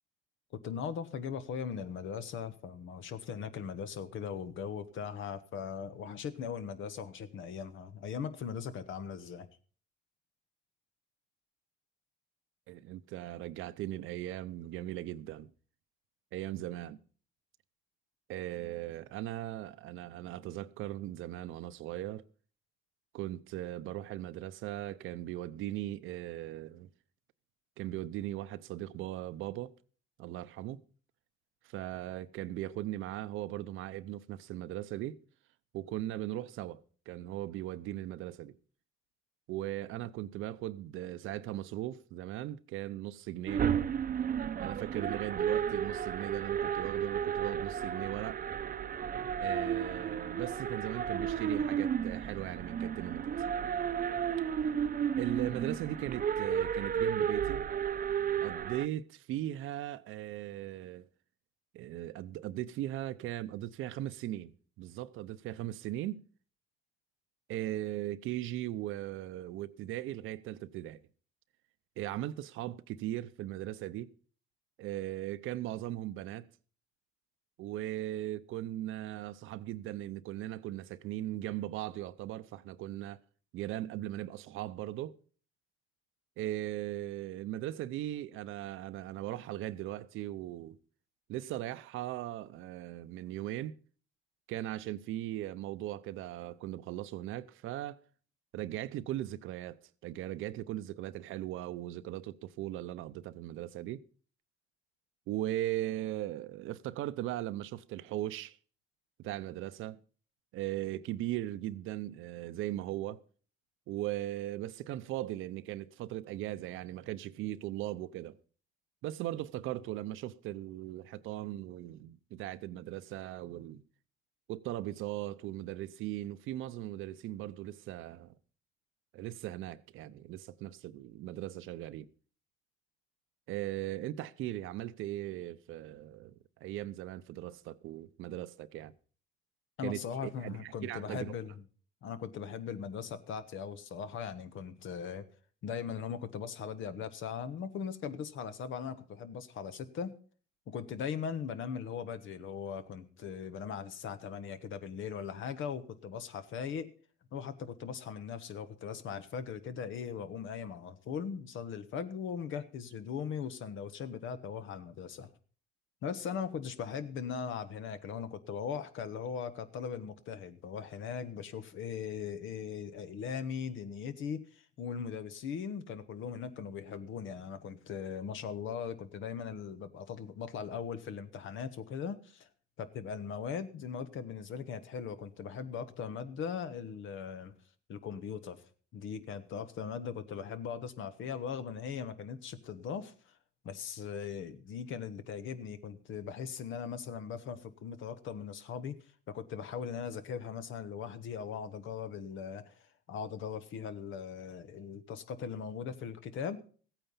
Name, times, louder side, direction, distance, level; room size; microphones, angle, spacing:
voice 1, 0.5-9.5 139.8-141.6 142.0-145.2 145.6-150.1 150.7-156.9 157.3-165.3 166.0-182.5 182.8-187.5 187.9-188.6 188.9-193.1 193.6-199.0 199.3-202.7 203.1-206.6, left 7 dB, 80° left, 1.2 m, -39 dB
voice 2, 12.7-15.5 16.3-17.0 18.3-22.2 23.1-26.9 27.8-29.7 30.2-30.8 31.6-35.2 35.7-36.8 37.1-38.6 39.5-43.7 44.6-48.4 49.4-53.4 55.2-57.6 58.4-61.1 61.7-66.2 67.5-71.0 72.0-74.1 74.8-76.5 77.6-83.2 83.5-85.2 86.4-90.8 91.3-93.8 94.5-98.0 98.5-104.0 105.3-108.6 109.2-110.0 110.5-113.2 113.9-118.4 119.0-123.8 124.5-128.4 129.1-132.1 133.5-136.3 136.6-138.9 139.8-140.0 140.4-141.3, right 14 dB, 90° right, 0.6 m, -38 dB
sound 1, 43.5-58.9, right 8 dB, 45° right, 0.6 m, -33 dB
15.0 x 9.1 x 5.5 m
cardioid pair, 90°, 20 cm